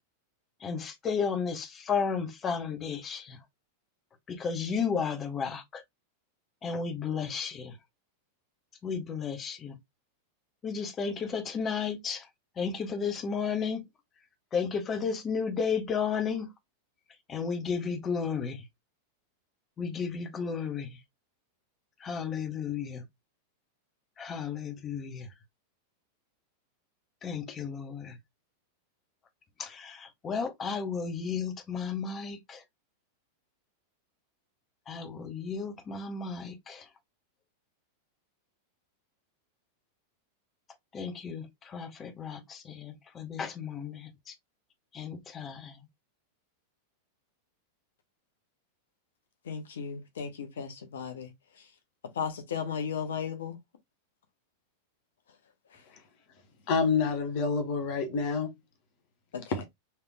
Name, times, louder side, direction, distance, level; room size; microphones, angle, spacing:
voice 1, 0.6-3.4 4.3-5.8 6.6-7.8 8.8-9.8 10.6-12.3 12.6-13.8 14.5-16.5 17.3-18.7 19.8-21.0 22.0-23.0 24.2-25.3 27.2-28.2 29.6-32.6 34.9-36.9 40.9-44.3 44.9-45.8, left 6 dB, 25° left, 1.1 m, -33 dB
voice 2, 49.4-51.3 52.1-53.6 59.3-59.4, left 7 dB, 65° left, 1.0 m, -35 dB
voice 3, 56.7-58.5 59.5-59.6, left 5 dB, 45° left, 1.2 m, -27 dB
5.7 x 3.4 x 2.3 m
figure-of-eight pair, 90°, 0 cm